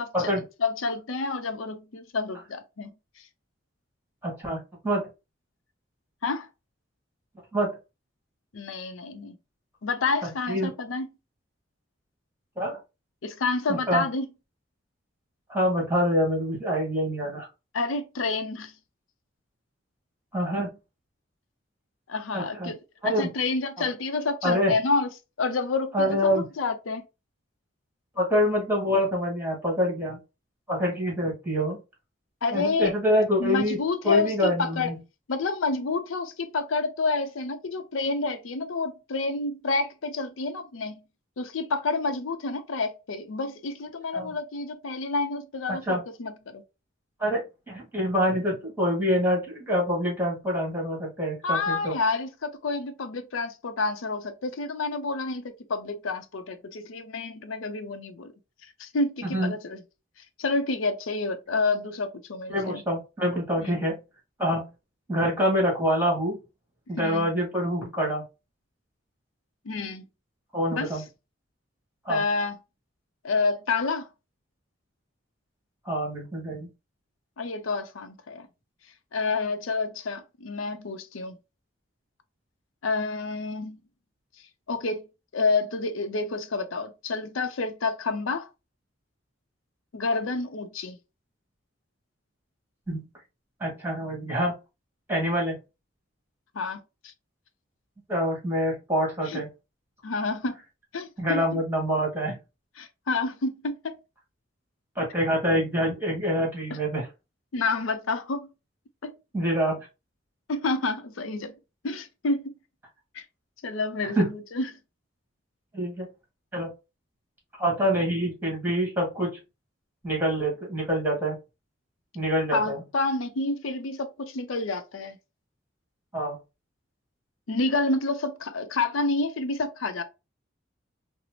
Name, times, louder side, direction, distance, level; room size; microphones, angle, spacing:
voice 1, 0.6-2.9 3.2-3.3 6.2-6.5 8.5-9.4 9.8-11.1 13.2-14.3 17.7-18.7 22.1-22.8 23.0-25.1 25.4-27.0 32.4-32.9 33.4-34.9 35.3-41.0 41.4-46.6 51.4-58.3 58.8-59.8 60.4-62.8 63.6-63.8 67.0-67.3 69.6-70.0 70.7-70.9 72.1-72.6 73.2-74.1 77.4-78.5 79.1-81.4 82.8-83.8 84.7-85.1 85.3-88.5 89.9-91.0 96.5-97.1 99.3-99.4 100.0-100.6 100.9-101.4 102.8-104.0 107.5-108.5 109.0-109.1 110.5-111.5 111.8-112.5 113.1-113.2 113.6-114.7 122.5-125.2 127.5-130.0, left 3 dB, 90° left, 0.5 m, -29 dB
voice 2, 4.2-5.1 7.5-7.7 10.5-10.7 12.6-12.8 13.7-14.1 15.5-17.5 20.3-20.7 22.3-22.7 23.0-23.3 24.4-24.7 25.9-26.5 28.1-30.2 30.7-31.8 32.5-33.8 34.0-35.0 44.1-44.3 45.7-46.0 47.2-51.9 59.2-59.6 62.5-64.0 64.4-64.7 65.1-66.4 66.9-68.2 70.5-71.0 72.0-72.2 75.8-76.7 92.9-93.1 93.6-94.5 95.1-95.6 98.1-99.5 101.2-102.4 104.9-107.1 109.3-109.8 114.1-114.3 115.7-116.1 116.5-116.7 117.6-119.4 120.0-121.4 122.1-122.8 126.1-126.4, equal, 10° right, 1.6 m, -26 dB
4.0 x 2.0 x 2.9 m
head